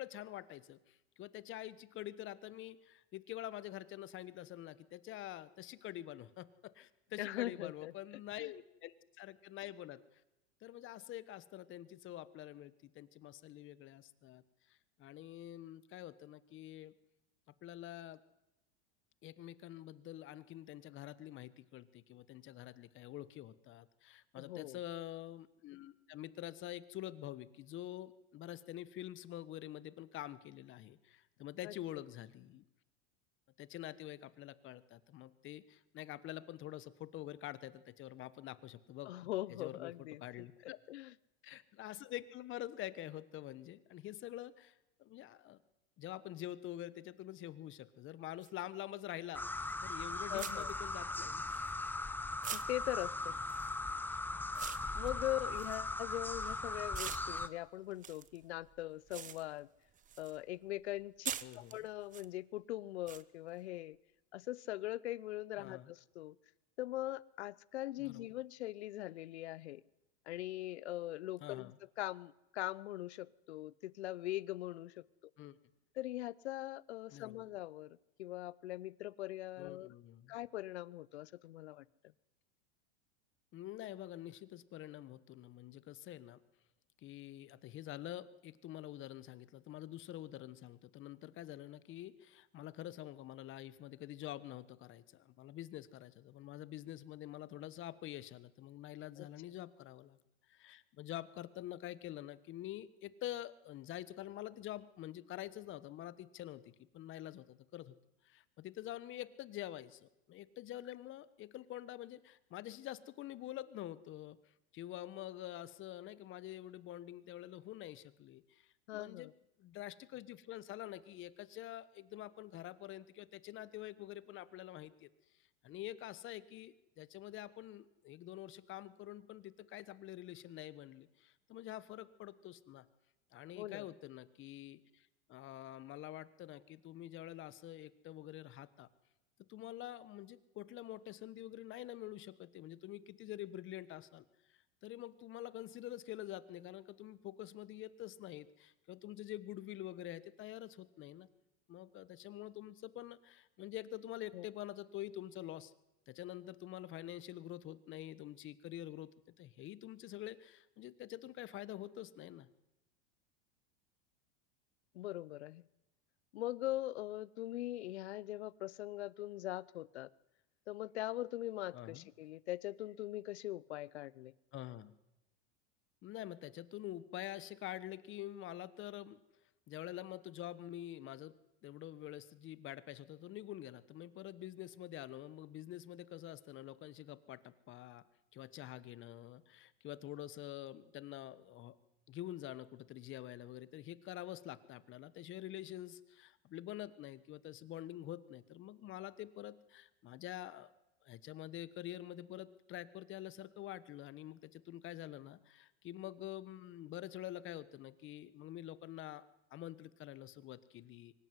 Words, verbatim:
छान वाटायचं किंवा त्याच्या आईची कढी तर आता मी इतके वेळा माझ्या घरच्यांना सांगितलं असेल ना, की त्याच्या तशी कढी बनवा, तशी कढी बनवा. पण नाही त्यांच्यासारखं नाही बनत. तर म्हणजे असं एक असतं ना, त्यांची चव आपल्याला मिळते, त्यांचे मसाले वेगळे असतात आणि अं, काय होतं ना, की आपल्याला एकमेकांबद्दल आणखीन त्यांच्या घरातली माहिती कळते किंवा त्यांच्या घरातले काही ओळखी होतात. आता हो. त्याचं अं, त्या मित्राचा एक चुलत भाऊ आहे, की जो बराच त्याने फिल्म्स वगैरेमध्ये पण काम केलेलं आहे. तर मग त्याची अच्छा. ओळख झाली. मग त्याचे नातेवाईक आपल्याला कळतात. मग ते नाही का आपल्याला पण थोडंसं फोटो वगैरे काढता येतात त्याच्यावर. मग आपण दाखवू शकतो, "बघ हो, हो. ह्याच्यावर मी फोटो अगदीच. काढले." तर असं देखील बरंच काय-काय होतं म्हणजे आणि हे सगळं म्हणजे अ, जेव्हा आपण जेवतो वगैरे त्याच्यातूनच हे होऊ शकतं. जर माणूस लांब-लांबच राहिला, तर एवढं हां, हां. डीपमध्ये कोण जात नाही. ते तर असतं. मग अ, ह्या जेव्हा ह्या सगळ्या गोष्टी म्हणजे आपण म्हणतो, की नातं, संवाद अ, एकमेकांची हो, हो. आपण अ, म्हणजे कुटुंब किंवा हे असं सगळं काही मिळून राहत हां, असतो. तर मग आजकाल जी बरोबर. जीवनशैली झालेली आहे आणि अ, हां, हां. लोकांचं काम काम म्हणू शकतो, तिथला वेग म्हणू शकतो. हं, हं. तर ह्याचा अ, बरोबर. समाजावर किंवा आपल्या हं, मित्रपरिवारावर हं, हं. काय परिणाम होतो असं तुम्हाला वाटतं? नाही बघा, निश्चितच परिणाम होतो ना. म्हणजे कसं आहे ना, की आता हे झालं एक तुम्हाला उदाहरण सांगितलं. तर माझं दुसरं उदाहरण सांगतो. तर नंतर काय झालं ना, की मला खरं सांगू का, मला लाईफमध्ये कधी जॉब नव्हता करायचा. मला बिझनेस करायचा होता. पण माझा बिझनेसमध्ये मला थोडंसं अपयश आलं. तर मग नाईलाज झाला आणि अच्छा. जॉब करावा लागला. मग जॉब करताना काय केलं ना, की मी एकटं जायचो कारण मला ते जॉब म्हणजे करायचंच नव्हतं. मनात इच्छा नव्हती, की पण नाईलाज होता तर करत होतो. मग तिथं जाऊन मी एकटंच जेवायचो. मग एकटंच जेवल्यामुळं एकलकोंडा म्हणजे माझ्याशी जास्त कोणी बोलत नव्हतं किंवा मग असं नाही का माझे एवढे बॉन्डिंग त्यावेळेला होऊ नाही शकले. हां, म्हणजे हां. ड्रास्टिकच डिफरन्स आला ना, की एकाच्या एकदम आपण घरापर्यंत किंवा त्याचे नातेवाईक वगैरे पण आपल्याला माहिती आहेत आणि एक असं आहे, की ज्याच्यामध्ये आपण एक दोन वर्ष काम करून पण तिथं काहीच आपले रिलेशन नाही बनले. तर म्हणजे हा फरक पडतोच ना आणि हो काय ना. होतं ना, की अ, मला वाटतं ना, की तुम्ही ज्यावेळेला असं एकटं वगैरे राहता, तर तुम्हाला म्हणजे कुठल्या मोठ्या संधी वगैरे नाही ना मिळू शकत आहे. म्हणजे तुम्ही किती जरी ब्रिलियंट असाल, तरी मग तुम्हाला कन्सिडरच केलं जात नाही. कारण का तुम्ही फोकसमध्ये येतच नाहीत किंवा तुमचं जे गुडविल वगैरे आहे ते तयारच होत नाही ना. मग अ, त्याच्यामुळं तुमचं पण म्हणजे एक तर तुम्हाला हो. एकटेपणाचा तोही तुमचा लॉस. त्याच्यानंतर तुम्हाला फायनान्शियल ग्रोथ होत नाही, तुमची करियर ग्रोथ होत नाही. तर हेही तुमचे सगळे म्हणजे त्याच्यातून काही फायदा होतच नाही ना. बरोबर आहे. मग अ, तुम्ही ह्या जेव्हा प्रसंगातून जात होतात, तर मग त्यावर तुम्ही मात हां, कशी हां. केली? त्याच्यातून तुम्ही कसे उपाय काढले? हां, नाही, मग त्याच्यातून उपाय असे काढले, की मला तर अ, ज्यावेळेला मग तो जॉब मी माझं तेवढं वेळेस जी बॅड पॅच होता तो निघून गेला. तर मी परत बिझनेसमध्ये आलो. मग बिझनेसमध्ये कसं असतं ना, लोकांशी गप्पा-टप्पा किंवा चहा घेणं किंवा थोडंसं त्यांना अ, घेऊन जाणं कुठेतरी जेवायला वगैरे, तर हे करावंच लागतं आपल्याला. त्याशिवाय रिलेशन्स आपले बनत नाहीत किंवा तसं बॉन्डिंग होत नाही. तर मग मला ते परत माझ्या ह्याच्यामध्ये करिअरमध्ये परत ट्रॅकवरती आल्यासारखं वाटलं आणि मग त्याच्यातून काय झालं ना, की मग अं, बऱ्याच वेळेला काय होतं ना, की मग मी लोकांना आमंत्रित करायला सुरुवात केली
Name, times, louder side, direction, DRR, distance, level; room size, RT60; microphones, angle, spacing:
voice 1, 0.0-10.2 10.6-14.4 14.7-16.9 17.6-18.2 19.2-32.6 33.6-39.1 39.5-39.9 40.2-40.8 41.4-45.6 46.0-49.5 49.8-51.5 61.4-61.9 65.6-65.9 68.0-68.3 71.4-71.7 75.4-75.6 77.1-77.5 79.6-80.4 83.5-86.4 87.0-100.2 100.5-107.9 108.2-114.4 114.7-119.3 119.6-125.1 125.6-132.8 133.3-138.9 139.5-144.2 144.8-151.3 151.7-155.7 156.1-159.1 159.4-162.5 171.7-172.1 174.5-174.9 176.0-179.2 179.7-181.3 181.6-188.0 188.3-191.8 192.1-200.7 201.0-209.2 209.5-211.1, left 14 dB, 35° left, 16 dB, 1.3 m, -47 dB
voice 2, 7.2-7.9 8.4-8.5 24.4-24.8 31.6-31.7 39.1-40.2 40.6-41.1 50.3-50.7 52.5-53.4 54.9-59.7 60.2-64.0 64.3-66.4 66.8-69.8 70.3-75.0 76.0-79.9 80.3-81.8 99.2-99.3 118.9-119.3 133.6-133.9 154.3-154.4 164.9-165.7 166.3-170.1 170.7-174.3, left 16 dB, 75° left, 22 dB, 0.8 m, -41 dB
sound 1, 48.4-48.5 49.7-49.9 50.4-52.0 52.4-56.5 56.9-60.4 60.7-62.3 63.1-63.2, right 9 dB, 25° right, 0.9 m, -46 dB
sound 2, 49.3-57.5, left 2 dB, 5° left, 1.0 m, -39 dB
24.0 x 14.0 x 9.8 m, 0.95 s
hypercardioid pair, 110°, 33 cm